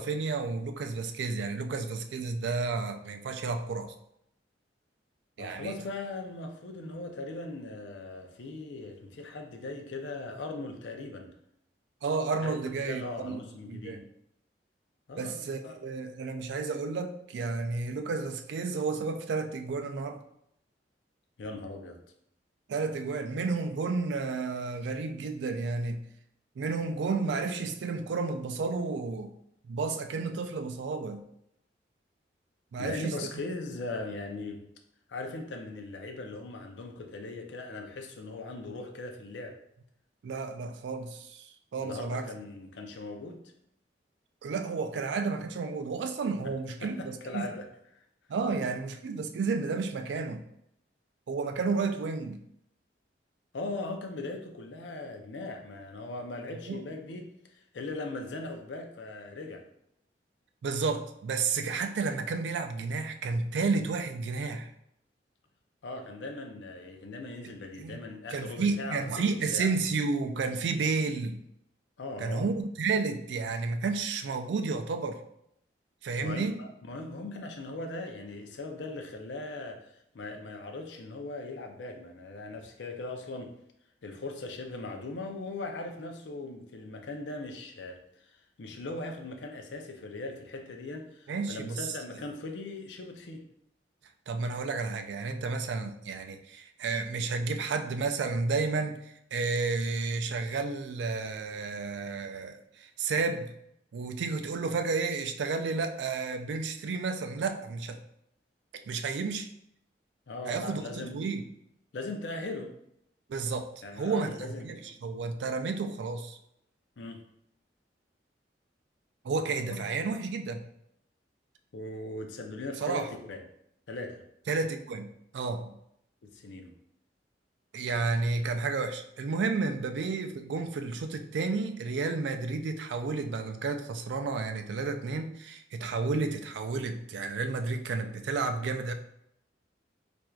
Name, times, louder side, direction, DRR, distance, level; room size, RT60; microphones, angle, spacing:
voice 1, 0.0-3.9 5.4-5.8 12.0-13.4 13.7-14.1 15.2-20.2 22.7-26.0 26.6-29.3 29.7-31.2 32.7-33.1 40.2-42.3 44.4-47.5 48.3-50.4 51.3-52.4 56.7-56.8 60.6-64.7 67.8-68.0 68.3-71.4 72.2-75.2 76.0-76.6 91.3-91.9 94.3-99.0 99.3-103.5 103.9-108.0 108.9-109.5 110.5-111.4 113.3-113.7 114.0-116.4 119.2-120.6 122.8-123.1 124.5-125.1 125.3-125.7 127.7-138.9, right 4 dB, 75° right, 7 dB, 0.3 m, -31 dB
voice 2, 5.4-11.3 12.4-14.0 15.1-15.7 21.4-22.0 32.8-34.6 35.1-39.6 41.8-43.4 46.8-47.7 53.5-59.6 65.8-69.3 69.5-69.7 72.0-72.5 76.2-83.5 84.0-88.0 88.6-93.4 110.3-111.2 111.9-112.7 113.8-114.9 117.0-117.2 119.7-119.8 121.7-123.4 123.9-124.2 126.2-126.7, left 2 dB, 80° left, 4 dB, 0.5 m, -39 dB
4.4 x 2.5 x 2.3 m, 0.74 s
head